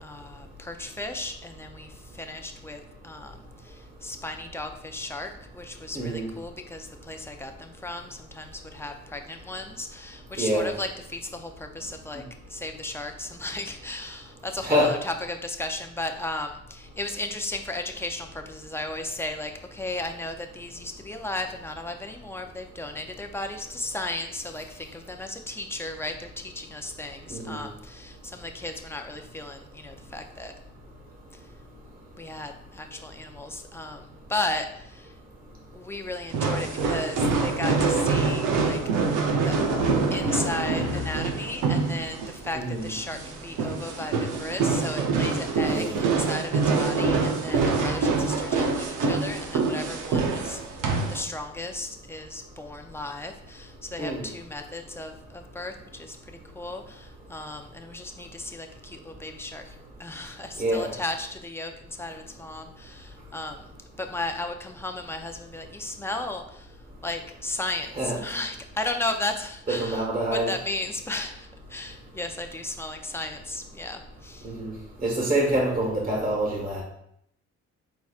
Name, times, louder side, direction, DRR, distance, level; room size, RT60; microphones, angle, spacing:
voice 1, 0.0-3.4 3.6-30.5 31.3-31.4 32.2-35.1 35.7-38.8 39.4-39.6 40.1-50.8 51.1-63.7 64.0-66.8 67.0-74.5, left 2 dB, 10° left, 5 dB, 0.5 m, -35 dB
voice 2, 5.9-6.3 10.4-10.7 14.6-14.9 27.3-27.6 42.5-42.8 45.7-46.0 54.0-54.2 60.6-60.9 68.0-68.2 69.7-70.5 74.4-74.7 75.0-76.8, right 1 dB, 30° right, -1 dB, 1.5 m, -26 dB
sound 1, 36.3-51.2, right 4 dB, 85° right, 0.8 m, -25 dB
Race car auto racing, 37.5-41.6, left 7 dB, 55° left, 0.6 m, -38 dB
4.5 x 4.1 x 2.4 m, 0.74 s
cardioid pair, 90°, 30 cm